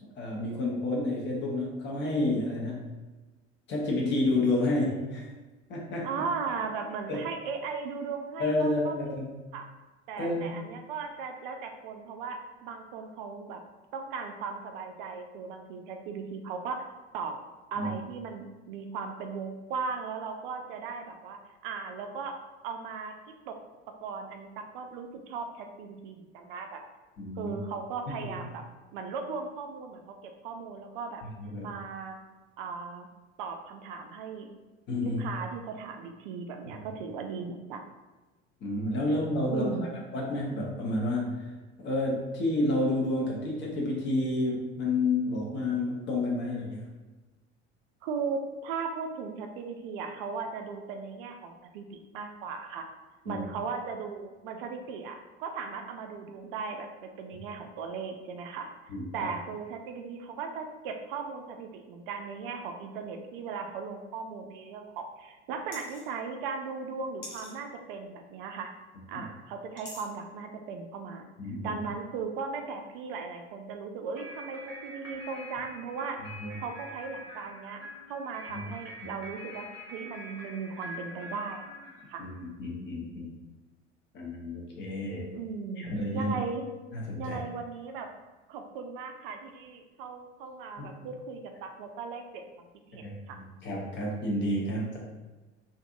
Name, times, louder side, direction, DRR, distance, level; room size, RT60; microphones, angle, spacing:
voice 1, 0.0-3.0 3.7-5.3 5.7-6.1 7.1-7.2 8.4-9.3 10.2-10.6 17.8-17.9 27.2-27.6 28.2-28.3 31.2-31.7 34.9-35.2 38.6-39.7 40.1-41.5 41.8-46.9 53.3-53.4 58.9-59.3 69.1-69.2 71.4-71.8 76.4-76.5 78.5-78.7 79.0-79.2 82.2-83.3 84.1-85.3 85.8-86.3 86.9-87.4 90.8-90.9 92.9-95.0, left 2 dB, 30° left, -2 dB, 0.7 m, -30 dB
voice 2, 6.0-9.0 9.5-9.7 10.1-13.6 13.9-16.9 17.1-17.4 17.7-22.4 22.6-23.1 23.5-23.6 24.0-26.8 27.4-28.6 28.9-30.2 30.4-31.2 31.6-32.2 32.6-33.1 33.4-34.5 35.0-37.8 39.4-40.0 48.0-52.9 53.2-58.7 59.1-68.7 69.1-71.3 71.6-76.2 76.6-77.8 78.1-81.6 82.1-82.2 85.3-86.7 87.2-88.1 88.5-93.4, right 5 dB, 50° right, 5 dB, 0.4 m, -37 dB
sound 1, 65.7-66.1 67.2-67.5 69.8-70.0, left 2 dB, 85° left, 0.7 m, -43 dB
sound 2, 74.1-82.4, equal, 10° right, 1.1 m, -45 dB
2.6 x 2.5 x 2.4 m, 1.2 s
figure-of-eight pair, 70°, 36 cm